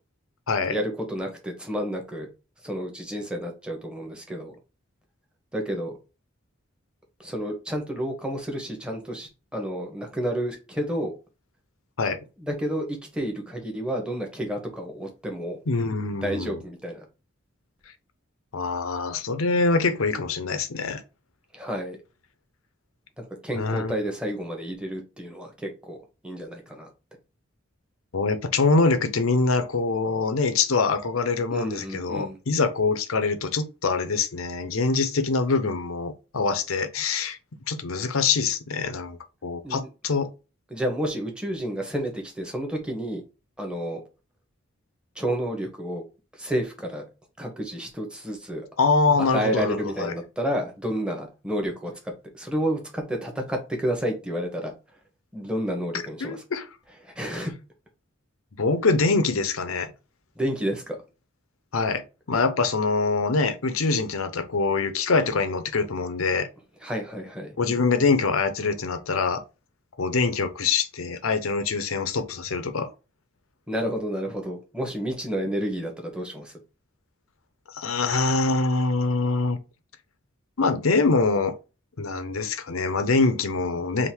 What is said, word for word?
はい。やることなくてつまんなくそのうち人生になっちゃうと思うんですけど、だけどそのちゃんと老化もするし、ちゃんとしあのなくなるけど、はい。だけど生きている限りはどんな怪我とかを負ってもうー大丈夫ん。みたいな。ああ、それは結構いいかもしれないですね。はい。なんか健康うん。体で最後まで入れるっていうのは結構いいんじゃないかなって。こうやっぱ超能力ってみんなこうね、一度は憧れるうんうもんですけど、んいざこう聞かれるとちょっとあれですね、現実的な部分も合わせて、ちょっと難しいですね。なんかこう、パッうん。と、じゃあもし宇宙人が攻めてきて、その時に、あの、超能力を政府から各自一つずつああ、なるほど、与えらなるほど、れるみたいになっはい。たら、どんな能力を使って、それを使って戦ってくださいって言われたら、どんな能力にしますか？僕、電気ですかね。電気ですか？はい。まあやっぱそのね、宇宙人ってなったらこういう機械とかに乗ってくると思うんで、はいはいはい。ご自分が電気を操れるってなったら、こう電気を駆使して相手の宇宙船をストップさせるとか、なるほどなるほど。もし未知のエネルギーだったらどうします？あー、まあでも、なんですかね。まあ電気もね、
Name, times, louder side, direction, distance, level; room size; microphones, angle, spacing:
voice 1, 0.7-2.3 2.6-4.5 5.5-5.9 7.2-11.1 12.4-15.6 16.2-17.0 21.5-22.0 23.2-26.0 26.2-26.9 31.5-32.4 39.6-39.9 40.7-43.2 43.6-44.0 45.2-46.0 46.4-47.0 47.4-48.7 49.2-51.9 52.3-54.7 55.3-56.4 57.0-57.5 60.4-61.0 66.8-67.5 73.7-76.5, equal, 5° right, 1.0 m, -30 dB
voice 2, 15.7-16.6 18.5-21.0 23.5-24.0 28.1-37.4 37.7-40.3 48.8-50.1 56.2-56.7 58.6-59.9 61.7-66.5 67.6-69.4 70.0-72.9 77.7-79.6 80.6-81.6 82.0-84.1, left 4 dB, 85° left, 0.7 m, -24 dB
3.6 x 2.5 x 4.4 m
head